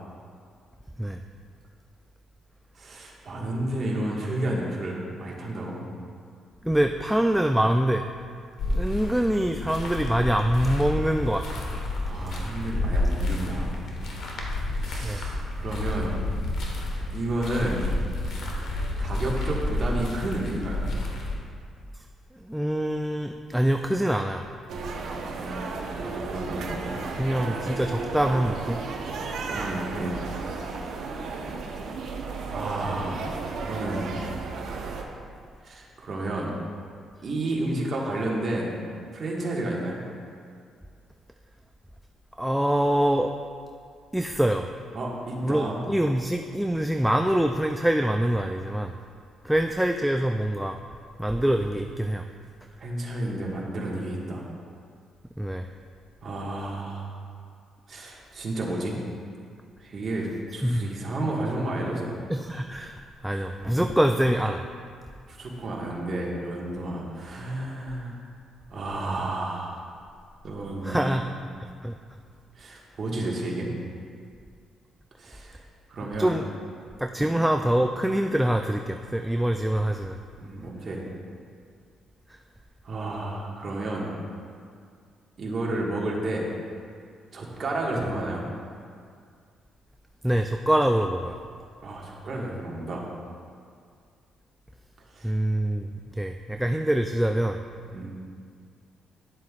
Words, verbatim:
네. 많은데 이런 특이한 연주를 많이 판다고? 근데 파는 데는 많은데 은근히 사람들이 많이 안 먹는 것 같아요. 아, 사람들이 많이 안 먹는다. 네. 그러면 이거는 가격적 부담이 큰 음식인가요? 음... 아니요, 크진 않아요. 그냥 진짜 적당한 느낌? 아... 그러면 이 음식과 관련된 프랜차이즈가 있나요? 어... 있어요. 아, 물론 이 음식, 이 음식만으로 프랜차이즈를 만든 건 아니지만 프랜차이즈에서 뭔가 만들어낸 게 있긴 해요. 프랜차이즈인데 만들어낸 게 있다. 네. 아... 진짜 뭐지? 이게 이상한 거 가지고 많이 알아서 아니요, 무조건 쌤이 알아. 무조건 아는데 이건 또 아... 음... 뭐지 대체 이게? 그러면 좀 딱 질문 하나 더 큰 힌트를 하나 드릴게요. 쌤 이번에 질문하시면. 음, 오케이. 아, 그러면 이거를 먹을 때 젓가락을 사용하나요? 네, 젓가락으로 먹어요. 아, 젓가락으로 먹는다. 음, 네. 약간 힌트를 주자면 음.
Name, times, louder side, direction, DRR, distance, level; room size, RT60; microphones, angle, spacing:
voice 1, 2.7-5.8 12.1-13.8 14.8-16.1 17.1-17.8 19.0-20.9 25.3-27.1 29.5-30.3 31.2-31.4 32.5-34.2 35.6-36.5 37.2-38.7 39.1-40.0 44.9-45.8 52.8-54.4 56.2-57.1 57.9-58.9 59.8-62.2 65.3-68.2 68.7-69.8 70.4-71.2 72.6-73.7 75.2-75.6 75.9-76.4 77.2-77.3 80.4-81.0 82.8-84.1 85.4-86.5 87.3-88.4 91.8-93.1 95.1-95.3 97.9-98.1, right 1 dB, 45° right, -3 dB, 1.6 m, -31 dB
voice 2, 6.6-8.1 8.7-11.7 15.0-15.2 22.5-24.4 27.2-28.8 42.4-43.3 44.1-44.7 45.4-48.9 49.4-50.8 51.2-52.2 55.4-55.7 60.6-60.9 62.3-64.7 70.8-71.5 71.8-72.0 76.2-76.4 77.0-80.2 90.2-91.4 95.2-95.9 96.2-97.6, right 1 dB, 5° right, 4 dB, 0.3 m, -24 dB
sound 1, 8.6-21.4, left 1 dB, 65° left, 1.3 m, -30 dB
sound 2, 24.7-35.0, right 4 dB, 70° right, 0.8 m, -33 dB
10.5 x 7.5 x 2.4 m, 2.2 s
cardioid pair, 90°, 0 cm